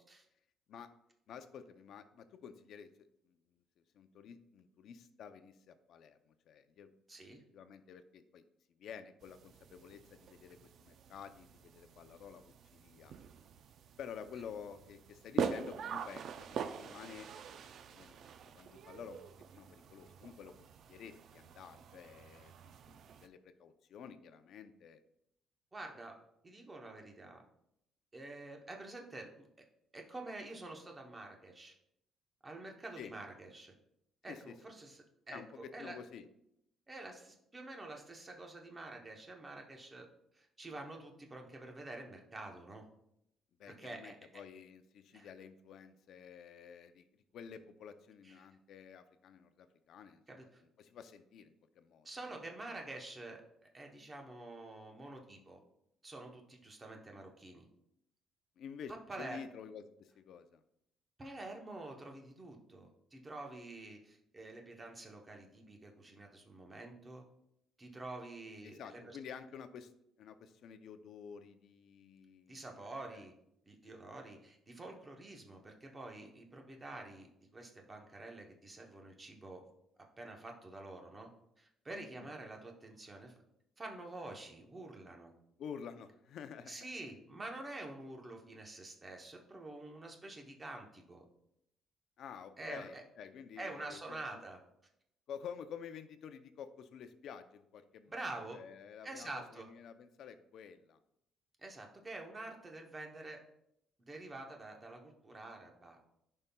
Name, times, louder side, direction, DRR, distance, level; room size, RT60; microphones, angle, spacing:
voice 1, 1.3-3.4 3.9-6.9 7.5-8.4 8.8-13.1 14.0-17.3 17.8-18.2 18.4-19.2 19.5-25.0 33.0-33.1 34.3-34.5 34.9-35.0 35.3-36.2 43.6-47.1 47.3-50.5 50.8-52.4 58.6-58.9 59.2-60.6 68.6-69.9 70.2-72.8 73.8-73.9 81.9-82.3 85.6-86.9 92.2-94.4 95.3-98.2 98.5-101.0, left 7 dB, 55° left, 10 dB, 0.5 m, -50 dB
voice 2, 7.1-7.4 25.7-26.2 26.4-27.4 28.1-29.5 29.9-31.7 32.4-33.7 34.2-36.0 36.9-40.1 40.3-42.9 43.7-44.2 45.1-45.3 48.2-48.5 50.3-50.6 52.0-53.4 53.7-55.6 56.0-57.7 59.1-59.4 61.2-67.2 67.8-69.2 72.5-73.3 73.7-79.6 80.2-81.3 81.6-83.3 83.8-85.3 86.7-91.2 92.6-93.0 93.6-94.6 98.1-98.6 99.0-99.7 101.6-103.4 104.0-106.0, right 2 dB, 15° right, 2 dB, 0.8 m, -48 dB
sound 1, 9.2-23.3, right 7 dB, 50° right, 0.3 m, -45 dB
11.0 x 5.4 x 2.2 m, 0.78 s
cardioid pair, 175°, 0 cm